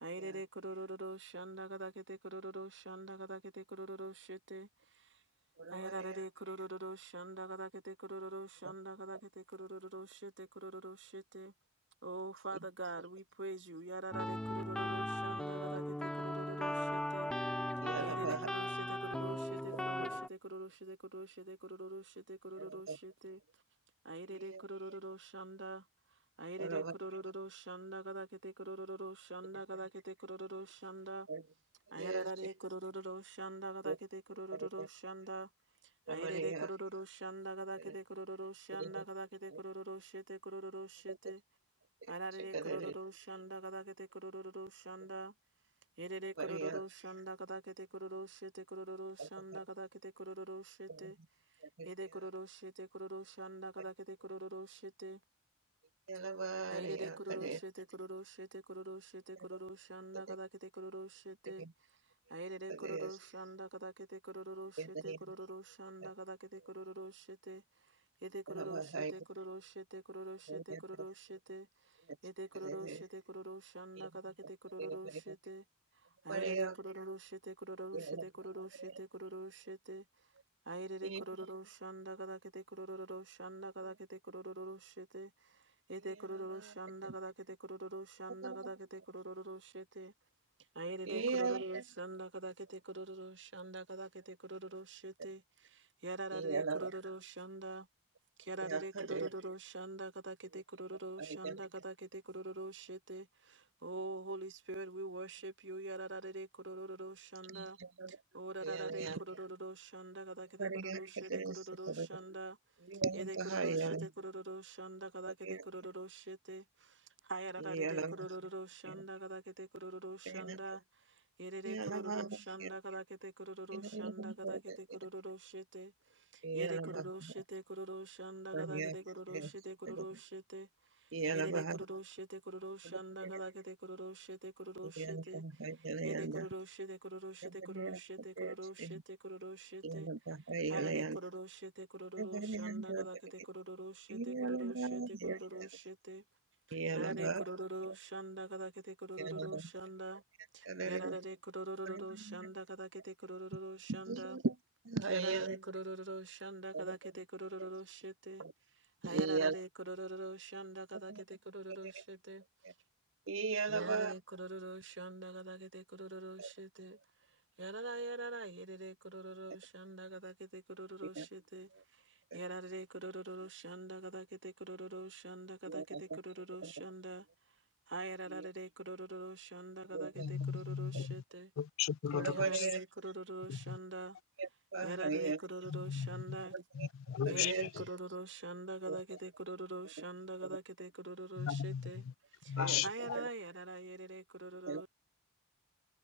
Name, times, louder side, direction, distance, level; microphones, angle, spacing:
voice 1, 0.0-3.4 3.8-4.7 5.7-9.2 9.6-10.3 10.6-11.5 12.0-17.3 18.0-19.4 19.6-20.1 20.5-22.0 22.3-23.4 24.1-25.8 26.4-31.3 31.9-35.5 36.1-41.4 42.1-43.8 44.2-45.3 46.0-47.6 48.0-49.9 50.3-51.1 51.9-53.9 54.3-54.7 55.0-55.2 56.7-57.7 58.0-59.0 59.5-60.5 60.8-61.6 62.3-63.9 64.3-64.7 65.0-66.4 66.7-67.1 67.5-67.6 68.3-71.6 72.2-72.9 73.1-74.3 74.7-75.6 76.3-77.2 77.5-78.7 79.0-80.0 80.7-85.3 85.9-87.3 87.7-90.1 90.8-92.5 92.9-94.1 94.5-95.4 96.0-97.8 98.5-101.9 102.3-103.2 103.8-107.8 108.3-112.5 113.1-116.6 117.3-120.8 121.4-124.6 125.0-125.9 126.5-130.7 131.3-135.4 136.0-137.4 137.7-139.0 139.2-140.1 140.7-143.2 143.5-146.2 146.9-148.7 149.1-150.2 150.9-152.9 153.3-154.4 155.1-158.4 159.1-161.1 161.5-162.4 163.7-167.0 167.6-171.7 172.3-174.2 174.7-175.8 176.2-177.2 177.9-181.5 182.3-184.1 184.8-186.5 187.3-192.0 192.8-194.9, right 2 dB, 60° right, 2.5 m, -44 dB
voice 2, 5.6-6.2 17.8-18.5 19.9-20.1 22.6-23.0 24.3-24.6 26.6-26.9 31.3-31.4 32.0-32.3 33.8-34.0 34.5-34.9 36.1-36.7 37.8-37.9 38.7-39.0 39.5-39.6 41.1-41.3 42.0-42.1 42.4-42.9 46.4-46.8 49.2-49.6 50.9-51.1 51.6-51.9 56.1-57.6 59.5-59.6 60.1-60.4 61.6-61.7 62.7-63.2 64.8-65.2 66.0-66.1 68.5-69.1 70.5-70.8 72.1-72.2 72.5-73.0 74.0-74.1 74.8-75.3 76.3-76.8 77.9-78.2 78.6-79.0 81.0-81.2 83.8-83.9 86.0-86.1 86.5-86.7 87.0-87.1 88.4-88.6 91.1-91.8 96.3-96.9 98.6-99.3 101.2-101.5 107.5-108.2 108.6-109.2 110.6-111.0 111.3-112.1 112.8-114.1 115.3-115.7 117.6-118.2 118.9-119.0 120.3-120.6 121.6-122.7 123.7-125.0 126.4-127.4 128.5-129.0 129.3-129.5 129.9-130.1 131.1-131.8 132.8-133.4 134.8-136.5 137.4-138.0 138.4-139.0 139.8-141.2 142.2-143.1 144.1-145.7 146.7-147.5 147.8-148.0 149.2-149.7 150.6-151.2 151.9-152.4 154.1-154.6 154.8-155.6 156.7-157.1 157.6-157.7 158.4-158.5 159.0-159.6 161.1-161.2 161.8-162.0 162.6-162.7 163.3-164.2 166.4-166.5 171.1-171.3 171.7-171.8 172.3-172.4 175.7-176.2 176.6-176.7 178.3-178.5 179.9-180.3 182.1-182.8 184.4-185.4 186.5-186.9 187.3-187.7 188.9-189.0 190.4-190.6 192.6-192.8 193.1-193.3 194.7-194.8, right 4 dB, 80° right, 0.9 m, -39 dB
sound 1, 14.1-20.3, left 1 dB, 5° left, 0.4 m, -38 dB
voice 3, 180.2-181.2 181.6-182.4 183.5-183.8 185.7-186.4 186.7-187.7 191.4-191.9 192.5-193.2, left 9 dB, 90° left, 0.4 m, -36 dB
head